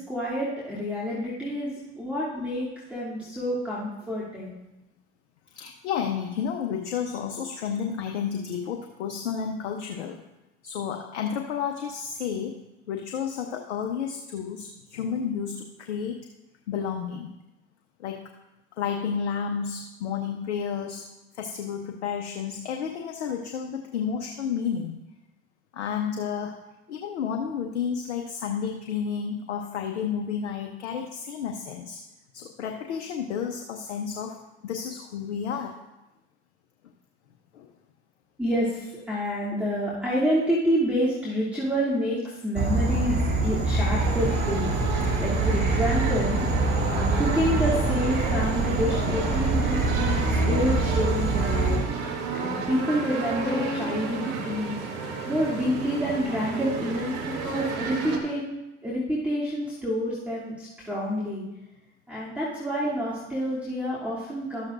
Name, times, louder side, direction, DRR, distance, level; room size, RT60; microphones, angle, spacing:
voice 1, 0.0-4.5 38.4-44.9 45.2-46.4 46.9-51.8 52.3-54.8 55.3-58.4 58.8-61.4 62.1-64.7, equal, 5° right, -9 dB, 3.0 m, -28 dB
voice 2, 5.5-10.2 10.6-12.6 12.9-16.2 16.7-17.3 18.0-18.2 18.8-21.1 21.3-25.0 25.7-26.6 26.9-32.0 32.3-34.4 34.6-35.8 37.5-37.7, left 7 dB, 80° left, 3 dB, 0.8 m, -31 dB
Insect / Frog, 42.6-51.8, right 2 dB, 30° right, 2.3 m, -25 dB
sound 1, 44.0-58.2, right 5 dB, 65° right, 1.8 m, -32 dB
13.0 x 7.3 x 2.6 m, 0.98 s
hypercardioid pair, 75°, 35 cm